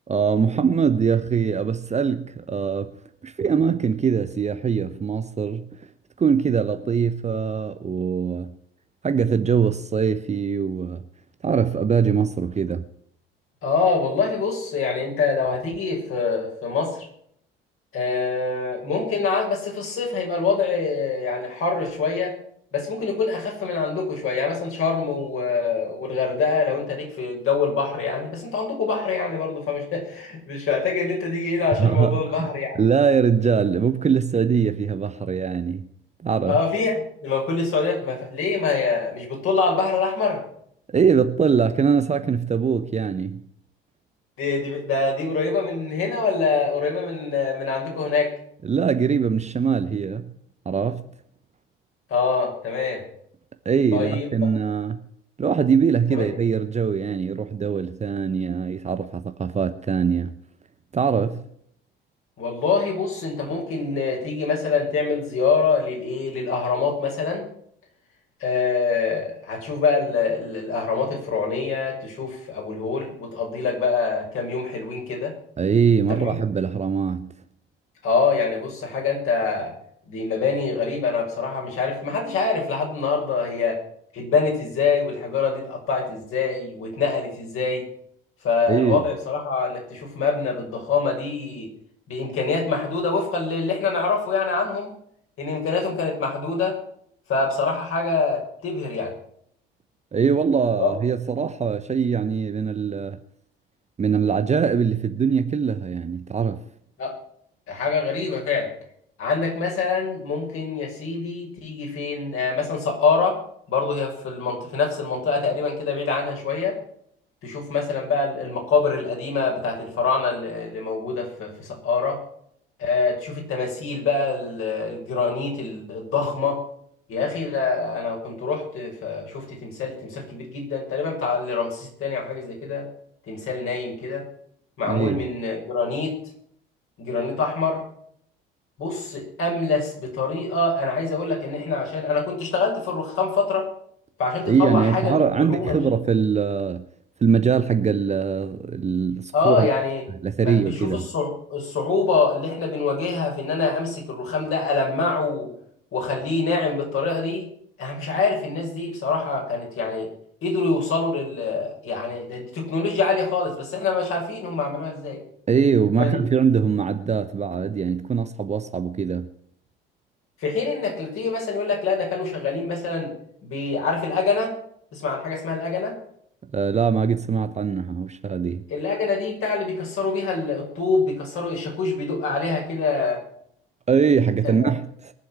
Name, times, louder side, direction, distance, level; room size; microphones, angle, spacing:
voice 1, 0.1-2.9 3.2-5.9 6.2-8.5 9.0-11.0 11.4-12.8 31.8-32.5 32.7-35.9 36.2-36.6 40.9-43.4 48.6-50.3 50.7-51.1 53.6-55.0 55.4-60.3 60.9-61.4 75.6-77.3 88.7-89.0 100.1-103.2 104.0-106.6 134.9-135.2 144.5-146.8 147.2-149.7 150.2-151.1 165.5-169.3 176.5-178.6 183.9-185.1, right 6 dB, 25° right, 1.0 m, -22 dB
voice 2, 13.6-17.1 17.9-22.3 22.7-32.8 36.5-40.4 44.4-48.4 52.1-53.0 53.9-54.5 56.1-56.3 62.4-67.4 68.4-75.3 76.1-76.4 78.0-79.7 80.1-83.8 84.1-87.9 88.4-91.7 92.1-94.9 95.4-96.8 97.3-99.1 100.8-101.0 107.0-107.2 107.7-108.7 109.2-113.4 113.7-116.8 117.4-122.2 122.8-126.6 127.1-132.9 133.3-134.3 134.8-136.1 137.0-137.8 138.8-143.7 144.2-145.9 149.3-150.0 150.4-155.5 155.9-157.5 157.8-160.1 160.4-165.2 166.0-166.2 170.4-173.1 173.4-174.5 174.9-176.0 178.7-183.2 184.4-184.7, left 4 dB, 45° left, 6.1 m, -25 dB
23.0 x 7.7 x 6.1 m
figure-of-eight pair, 60°, 29 cm